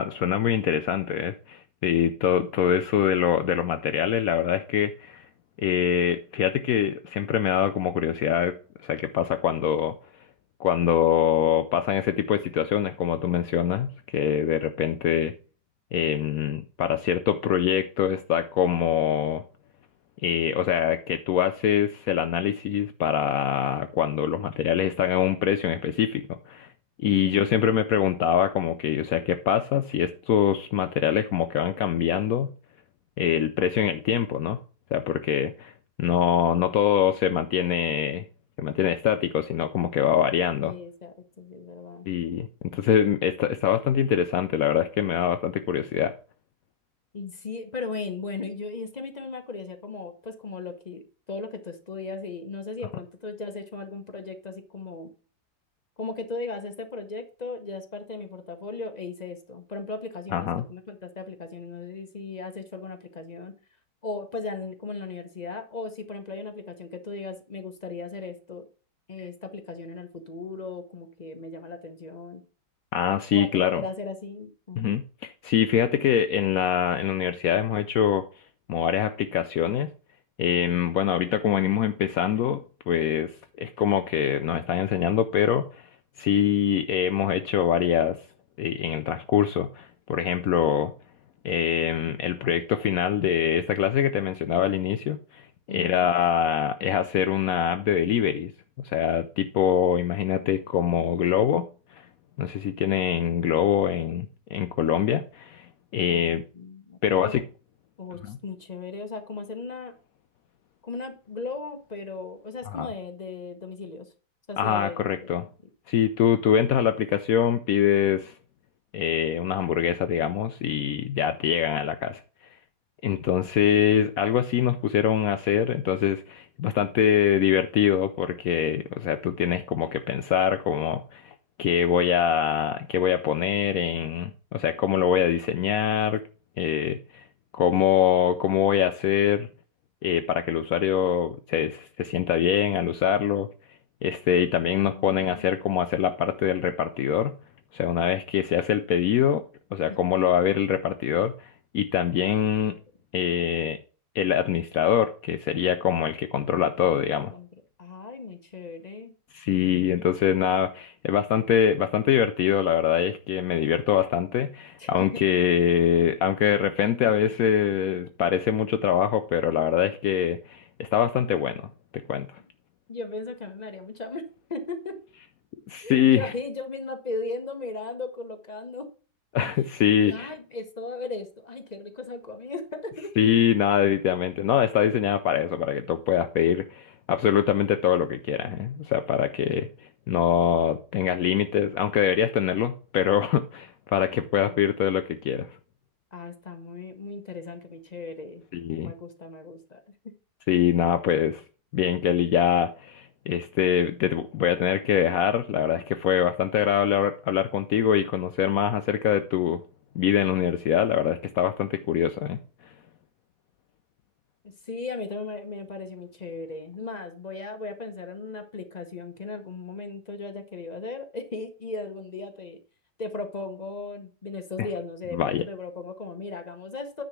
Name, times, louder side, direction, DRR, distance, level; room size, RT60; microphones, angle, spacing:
voice 1, 0.0-5.3 5.6-8.5 8.8-10.0 10.6-15.3 15.9-19.4 20.2-26.7 27.0-32.5 33.2-34.6 34.9-35.7 36.0-38.2 38.6-40.7 42.1-42.5 42.7-46.1 60.3-60.6 72.9-73.8 74.8-78.2 78.7-79.9 80.4-85.7 86.2-88.2 88.6-90.9 91.4-95.5 95.7-98.5 98.8-101.6 102.4-104.3 104.5-105.7 105.9-106.4 107.0-107.4 108.3-108.4 112.7-112.9 114.6-115.5 115.9-118.3 118.9-122.2 123.0-131.3 131.6-136.2 136.6-137.2 137.5-139.5 140.0-143.5 144.0-147.4 147.7-149.4 149.7-151.3 151.7-152.7 153.1-153.8 154.1-157.3 159.3-171.6 172.1-172.3 175.7-176.3 179.3-180.3 183.2-189.7 190.1-195.5 198.5-198.9 200.5-201.4 201.7-209.6 210.0-212.4 225.1-225.4, left 9 dB, 85° left, 10 dB, 0.7 m, -24 dB
voice 2, 27.3-27.9 40.6-42.1 47.1-55.1 56.0-63.5 64.0-68.6 69.1-72.4 73.3-74.9 95.7-96.1 100.4-100.6 106.1-107.4 108.0-110.0 110.8-114.1 114.5-115.5 144.7-145.5 152.0-152.5 157.3-157.5 157.8-159.1 164.8-165.2 172.9-175.0 175.8-178.9 180.0-183.1 194.4-194.6 196.1-198.4 198.8-200.1 214.7-222.6 223.0-227.0, left 3 dB, 35° left, 7 dB, 0.7 m, -37 dB
9.7 x 4.0 x 5.9 m, 0.37 s
omnidirectional pair, 2.0 m